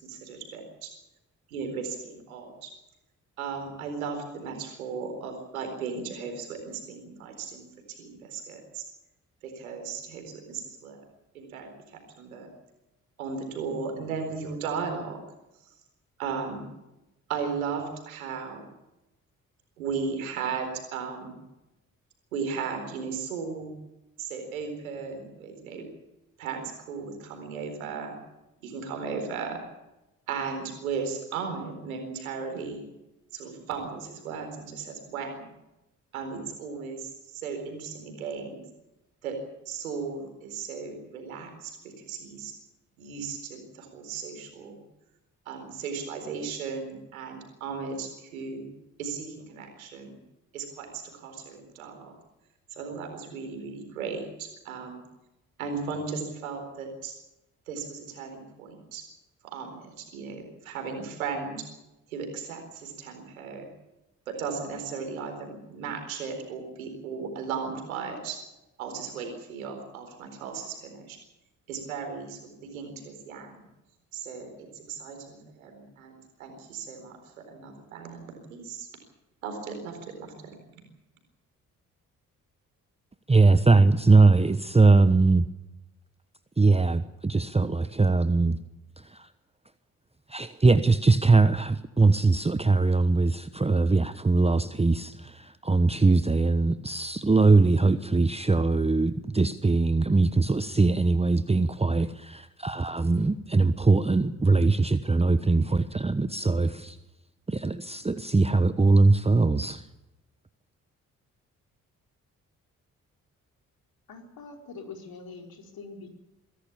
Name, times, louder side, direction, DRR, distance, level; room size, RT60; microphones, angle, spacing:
voice 1, 0.0-0.9 1.5-2.7 3.4-8.8 9.4-11.0 11.3-12.5 13.2-15.2 16.2-16.6 17.3-18.6 19.8-21.4 22.3-23.7 24.2-25.9 26.4-28.2 28.6-29.6 30.3-32.8 33.3-35.5 36.1-38.6 39.2-39.4 39.7-41.8 42.0-42.5 43.0-44.8 45.5-48.7 49.0-50.2 50.5-52.1 52.7-55.0 55.6-57.1 57.7-59.0 59.4-61.6 62.1-63.7 64.3-68.4 68.8-71.2 71.7-73.6 74.1-77.2 77.5-78.9 79.4-80.6, right 5 dB, 85° right, 5 dB, 4.3 m, -36 dB
voice 2, 83.3-85.5 86.6-88.6 90.3-107.0 107.5-109.8, right 3 dB, 15° right, 12 dB, 1.1 m, -21 dB
voice 3, 114.1-116.1, left 4 dB, 60° left, 3 dB, 4.6 m, -43 dB
24.0 x 16.5 x 7.2 m, 0.96 s
figure-of-eight pair, 40°, 41 cm